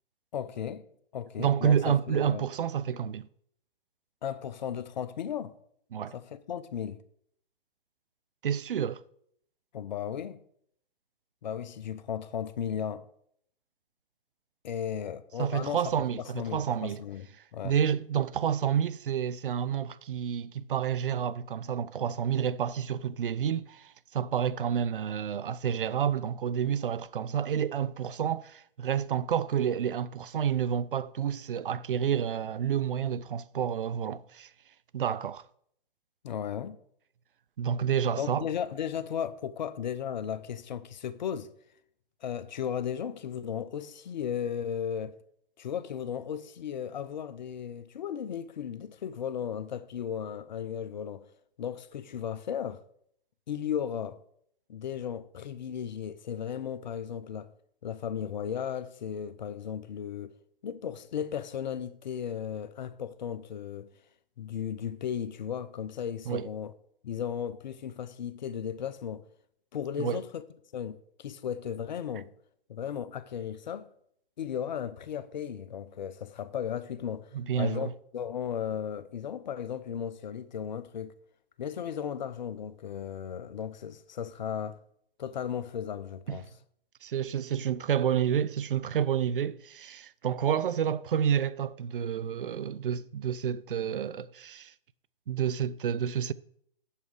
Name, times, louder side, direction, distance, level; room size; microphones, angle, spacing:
voice 1, 0.3-0.8 1.1-2.4 4.2-5.5 6.1-7.0 9.7-10.4 11.4-13.0 14.6-15.8 16.3-17.3 17.5-17.7 36.2-36.8 38.2-41.5 42.2-45.2 45.6-51.3 51.6-52.8 53.5-54.2 54.7-57.5 57.8-60.3 60.6-63.9 64.4-66.7 67.0-69.3 69.7-70.4 70.7-72.3 72.7-73.9 74.4-77.3 77.6-81.1 81.6-84.8 85.2-86.5, left 8 dB, 50° left, 0.6 m, -35 dB
voice 2, 1.4-3.3 5.9-6.1 8.4-9.0 15.4-17.0 17.6-34.5 34.9-35.4 37.6-38.4 66.3-66.5 70.0-70.2 77.3-77.9 86.3-86.4 87.0-94.7 95.3-96.3, right 8 dB, 65° right, 0.4 m, -29 dB
7.3 x 5.7 x 4.8 m
figure-of-eight pair, 130°, 29 cm